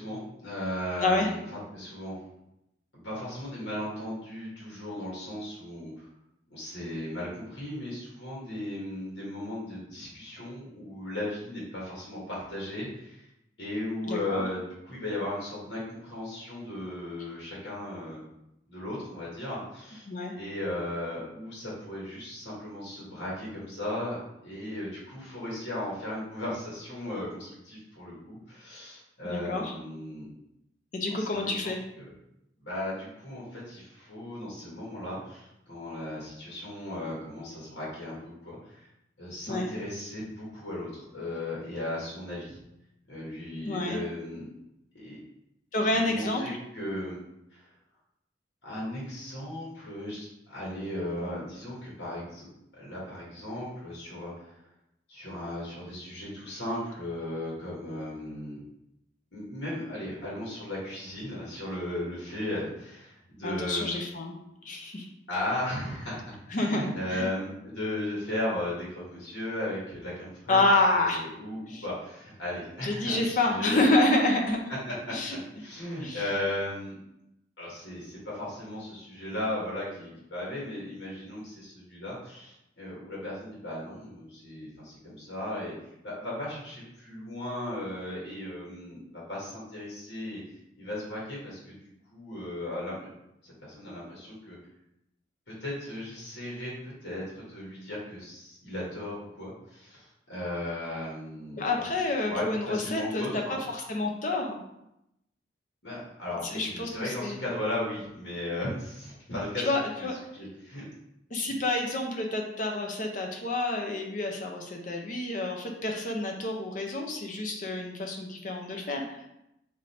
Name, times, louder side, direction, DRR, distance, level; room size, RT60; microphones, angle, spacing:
voice 1, 0.0-2.2 2.9-6.1 6.5-13.2 13.6-18.3 18.7-20.1 20.4-30.3 31.2-31.5 32.0-32.1 32.6-38.9 39.2-42.6 43.1-44.5 44.9-45.2 45.7-47.2 47.5-47.6 48.6-52.4 52.7-54.6 55.1-58.6 59.3-63.9 65.3-73.9 74.7-77.0 77.6-85.7 86.0-90.4 90.8-91.8 92.1-93.1 93.4-94.6 95.6-101.7 102.3-103.6 105.8-110.1 110.3-110.9, left 1 dB, 80° left, -5 dB, 1.6 m, -36 dB
voice 2, 14.1-14.4 20.1-20.3 29.2-29.7 30.9-31.8 39.5-39.7 43.6-44.0 45.7-46.6 63.4-64.3 64.6-65.0 66.5-67.3 70.5-71.3 71.7-71.8 72.8-74.6 75.1-75.4 76.0-76.2 101.6-104.6 106.4-107.4 109.6-110.2 111.3-119.0, left 2 dB, 45° left, 2 dB, 0.7 m, -28 dB
3.6 x 2.7 x 4.2 m, 0.84 s
head